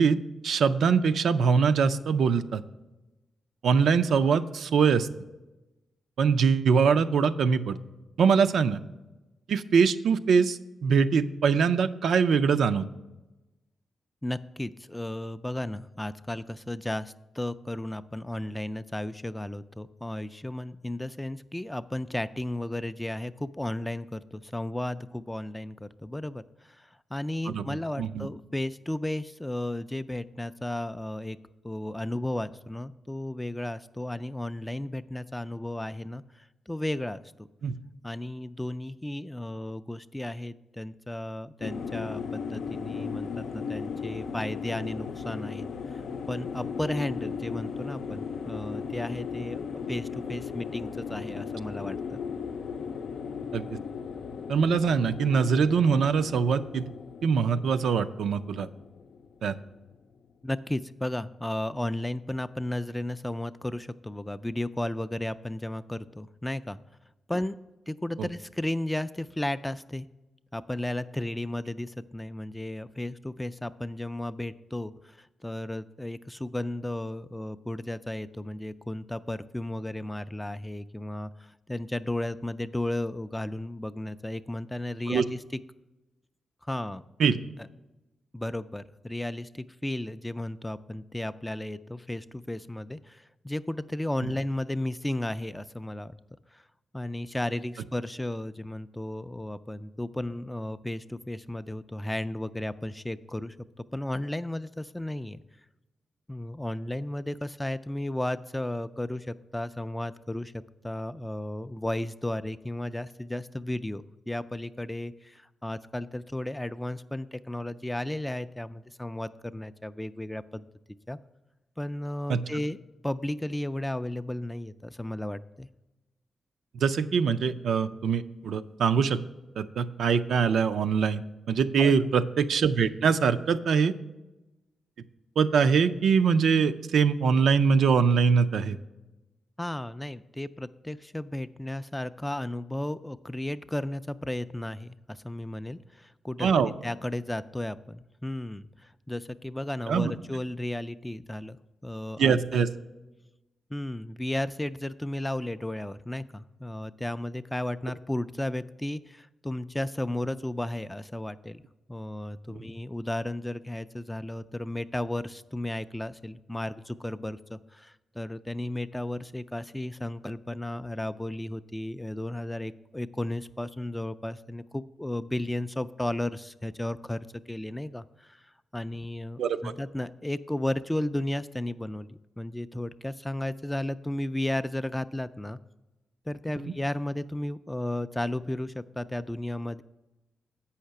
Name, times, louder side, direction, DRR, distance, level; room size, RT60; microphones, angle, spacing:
voice 1, 0.0-2.6 3.6-5.1 6.2-7.8 8.2-8.8 9.5-12.8 27.5-27.7 28.0-28.3 37.6-37.7 53.5-53.6 54.5-56.9 57.2-58.7 59.4-59.5 68.2-68.3 85.1-85.2 87.2-87.4 122.3-122.4 126.8-129.2 129.6-131.2 131.5-133.9 135.4-138.8 146.4-146.7 149.9-150.1 152.2-152.7 179.4-179.6, right 6 dB, 80° right, 10 dB, 0.4 m, -23 dB
voice 2, 14.2-31.4 31.6-37.5 38.0-45.7 45.9-46.0 46.3-49.6 49.9-52.2 60.4-66.8 67.3-67.6 67.9-70.1 70.5-85.4 86.7-87.0 88.3-96.2 96.5-96.6 96.9-105.4 106.3-120.7 121.1-121.2 121.8-122.8 123.0-125.7 131.8-131.9 139.6-146.5 146.8-151.6 151.8-152.6 153.7-161.6 161.9-178.4 178.7-185.6 186.3-189.8, left 1 dB, 10° left, 12 dB, 0.3 m, -34 dB
sound 1, 41.6-60.0, left 6 dB, 80° left, 0.5 m, -37 dB
8.1 x 5.7 x 6.4 m, 1.0 s
cardioid pair, 90°, 0 cm